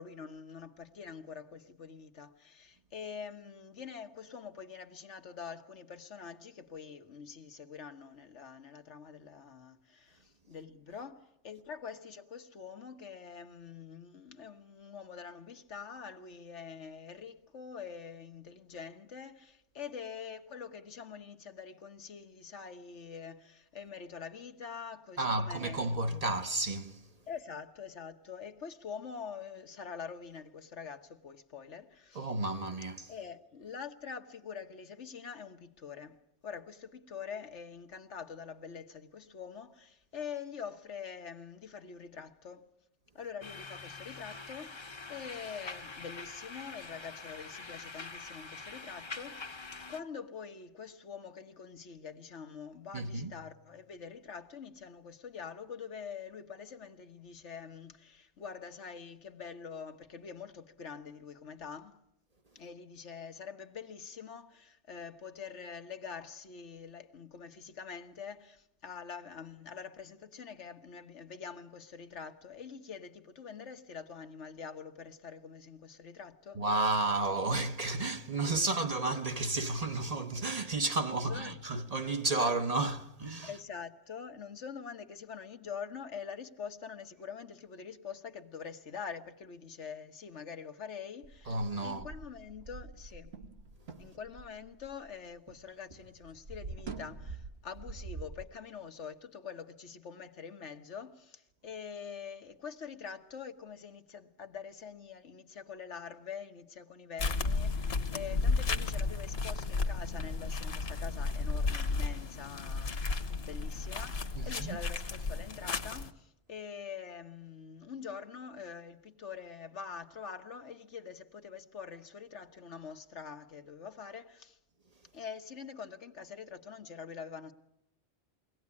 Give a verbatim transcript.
lui non, non appartiene ancora a quel tipo di vita. E, mm, viene- quest'uomo poi viene avvicinato da alcuni personaggi che poi mm, si seguiranno nella, nella trama della- del libro, e tra questi c'è quest'uomo che mm, è un uomo della nobiltà, lui è ricco, è intelligente ed è quello che diciamo gli inizia a dare i consigli, sai, eh, in merito alla vita, così Ah, come come... comportarsi. Esatto, esatto. E quest'uomo eh, sarà la rovina di questo ragazzo, poi spoiler. Oh, mamma mia. E l'altra figura che le si avvicina è un pittore. Ora, questo pittore è incantato dalla bellezza di quest'uomo e gli offre mm, di fargli un ritratto. Allora lui gli fa questo ritratto, è bellissimo, il ragazzo si piace tantissimo in questo ritratto. Quando poi quest'uomo che gli consiglia, diciamo, va a Mhm. visitarlo e vede il ritratto, iniziano questo dialogo dove lui palesemente gli dice, mm, guarda, sai che bello, perché lui è molto più grande di lui come età, e gli dice, sarebbe bellissimo eh, poter legarsi le- come fisicamente alla, alla rappresentazione che noi abbi- vediamo in questo ritratto. E gli chiede, tipo, tu venderesti la tua anima al diavolo per restare come sei in questo ritratto? Wow, non sono domande che si fanno, diciamo, ogni giorno. Esatto, non sono domande che si fanno ogni giorno e la risposta non è sicuramente il tipo di risposta che dovresti dare, perché lui dice sì, magari lo farei. Oh In quel no. momento, sì, in quel momento eh, questo ragazzo inizia uno stile di vita abusivo, peccaminoso e tutto quello che ci si può mettere in mezzo. E questo ritratto è come se inizia a dare segni, inizia con le larve, inizia con i vermi, e tant'è che lui ce l'aveva esposto in casa, nel- in questa casa enorme, immensa, bellissima, e lui ce l'aveva esposto all'entrata. E mm, un giorno eh, il pittore va a trovarlo e gli chiede se poteva esporre il suo ritratto in una mostra che doveva fare, e si rende conto che in casa il ritratto non c'era, lui l'aveva nascosto.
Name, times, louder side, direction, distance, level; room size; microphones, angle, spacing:
voice 1, 0.0-26.2 27.3-32.3 33.1-42.7 43.1-62.0 62.5-76.6 78.5-78.8 81.1-81.6 83.4-93.3 94.0-124.6 125.1-127.5, left 6 dB, 85° left, 1.6 m, -45 dB
voice 2, 25.2-27.0 32.1-33.1 52.9-53.3 76.6-83.5 91.5-92.1 114.4-114.8, right 2 dB, 35° right, 1.0 m, -32 dB
sound 1, 43.4-50.0, left 3 dB, 25° left, 0.9 m, -45 dB
sound 2, 91.2-95.6 95.9-98.4, right 3 dB, 65° right, 1.7 m, -45 dB
Sandal Gravel Walk, 107.2-116.1, left 4 dB, 65° left, 1.5 m, -33 dB
23.5 x 17.5 x 9.6 m
omnidirectional pair, 1.2 m